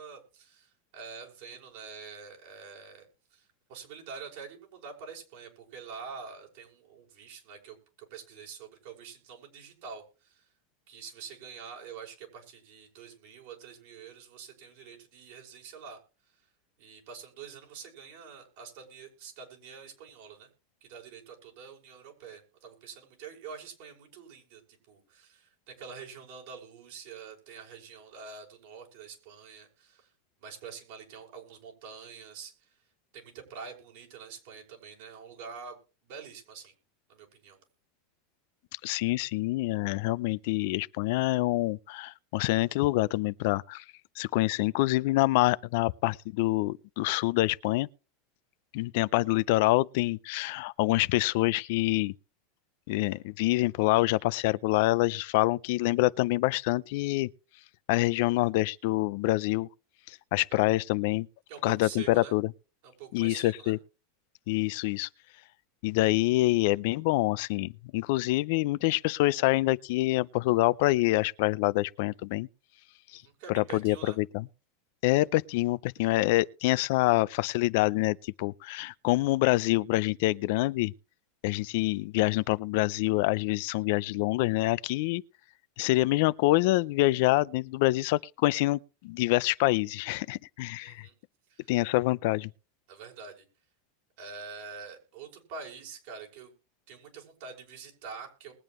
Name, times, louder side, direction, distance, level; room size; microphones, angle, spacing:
voice 1, 0.0-10.4 10.9-16.0 16.8-20.5 20.8-30.1 30.4-32.7 33.1-36.7 37.1-37.6 61.5-62.3 62.8-63.8 73.2-74.2 90.8-91.1 91.5-91.7 92.9-93.4 94.2-96.5 96.9-98.5, right 6 dB, 65° right, 5.7 m, -46 dB
voice 2, 38.8-43.8 44.2-47.9 48.7-52.1 52.9-57.3 57.9-59.7 60.1-61.3 61.6-62.5 63.1-63.8 64.5-65.1 65.8-72.5 73.1-73.2 73.5-74.5 75.0-80.9 81.4-85.2 85.8-91.1 91.7-92.5, left 19 dB, 65° left, 0.5 m, -26 dB
21.0 x 8.9 x 3.1 m
supercardioid pair, 135°, 0 cm